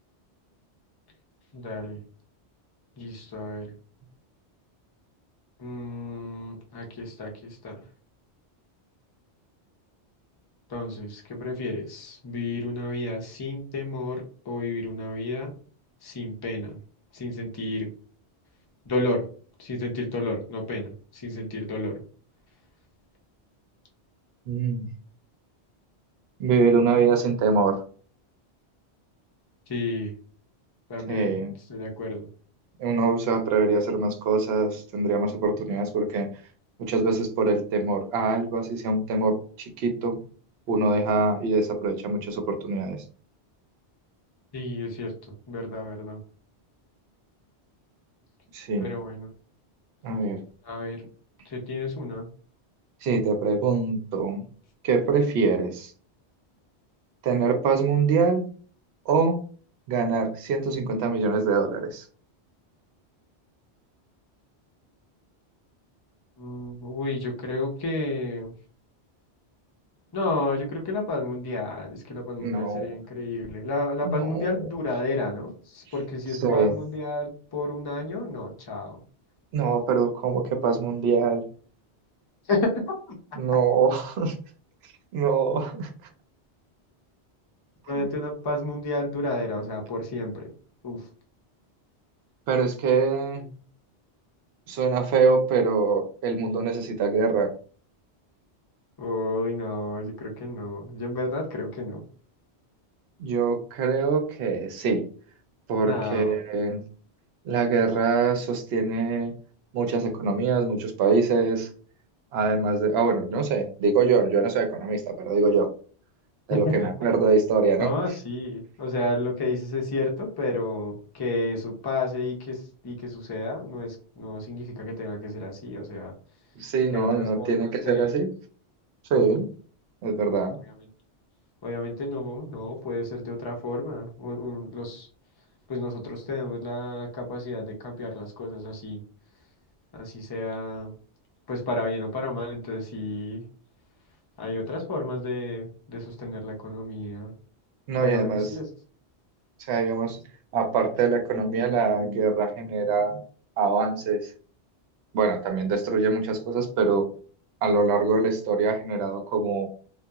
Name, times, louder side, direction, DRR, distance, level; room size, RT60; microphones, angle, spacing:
voice 1, 1.5-2.0 3.0-3.7 5.6-7.8 10.7-15.5 16.0-16.8 17.1-17.9 18.9-19.2 19.6-22.0 29.7-30.1 30.9-31.4 31.7-32.3 44.5-45.1 45.5-46.2 48.8-49.3 50.6-51.0 51.4-52.3 66.4-68.5 70.1-79.0 82.4-83.2 87.9-90.5 90.8-91.1 99.0-102.0 105.8-106.4 116.5-116.9 117.8-126.1 126.9-128.1 130.6-130.9 131.6-135.1 135.7-139.0 139.9-140.9 141.5-143.4 144.4-147.3 148.0-148.7, left 2 dB, 30° left, 0 dB, 0.5 m, -31 dB
voice 2, 24.5-24.9 26.4-27.8 31.1-31.5 32.8-36.3 36.8-40.2 40.7-43.0 48.5-48.9 50.0-50.4 53.0-54.4 54.8-55.9 57.2-58.5 59.1-59.4 59.9-62.1 72.4-72.9 74.0-74.5 76.4-76.7 79.5-81.4 83.4-84.3 85.1-85.9 88.0-88.1 92.5-93.5 94.7-97.5 103.2-105.0 105.7-106.8 107.5-109.3 109.7-111.7 112.3-115.7 116.5-117.9 126.6-128.3 129.1-129.5 130.0-130.6 147.9-148.5 149.6-150.2 150.5-153.2 153.6-154.3 155.1-157.1 157.6-159.7, right 4 dB, 70° right, 6 dB, 0.8 m, -24 dB
2.7 x 2.2 x 2.3 m, 0.42 s
omnidirectional pair, 1.1 m